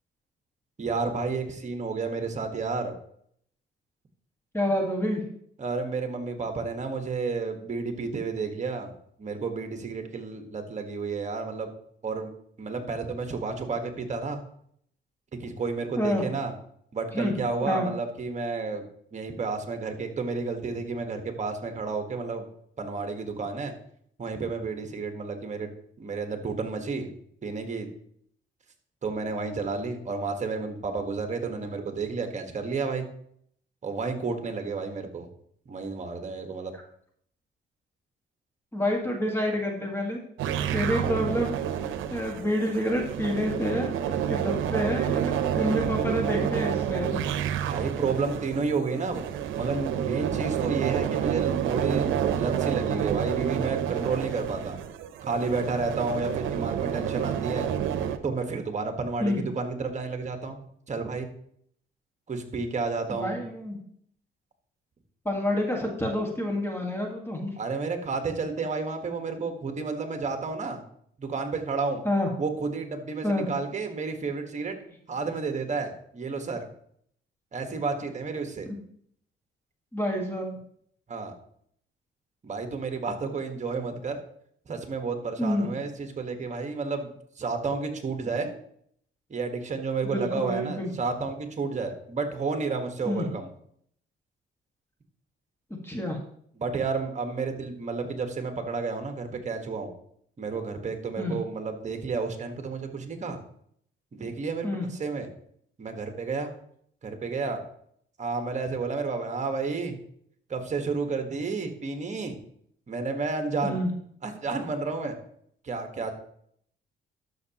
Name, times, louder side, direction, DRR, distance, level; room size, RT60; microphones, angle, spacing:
voice 1, 0.8-3.0 5.6-8.9 9.2-11.7 12.0-12.3 12.6-14.4 15.4-16.5 16.9-18.8 19.1-22.5 22.8-23.7 24.2-25.7 26.0-27.1 27.4-27.9 29.0-33.1 33.8-35.3 35.6-36.7 47.6-49.2 49.5-54.8 55.2-57.7 58.2-60.6 60.9-61.3 62.3-63.4 67.6-70.8 71.2-72.0 72.4-74.8 75.1-76.6 77.5-78.7 81.1-81.3 82.4-84.2 84.7-87.1 87.4-88.5 89.3-93.5 96.6-99.9 100.4-103.4 104.1-105.3 105.8-106.5 107.0-107.6 108.2-110.0 110.5-112.3 112.9-113.8 114.2-115.1 115.6-116.1, right 4 dB, 35° right, 6 dB, 1.4 m, -31 dB
voice 2, 4.5-5.2 16.0-16.3 17.1-17.3 17.6-17.9 38.7-40.2 40.7-41.6 42.1-47.2 59.2-59.4 63.1-63.8 65.2-67.5 72.0-72.3 73.2-73.5 78.6-78.7 79.9-80.5 85.4-85.7 90.0-90.9 93.0-93.2 95.8-96.2 101.2-101.3 104.6-104.8 113.6-113.9, left 1 dB, 10° left, 1 dB, 1.7 m, -28 dB
sound 1, 40.4-58.2, right 9 dB, 85° right, 0.7 m, -29 dB
12.0 x 6.4 x 3.0 m, 0.67 s
cardioid pair, 90°, 20 cm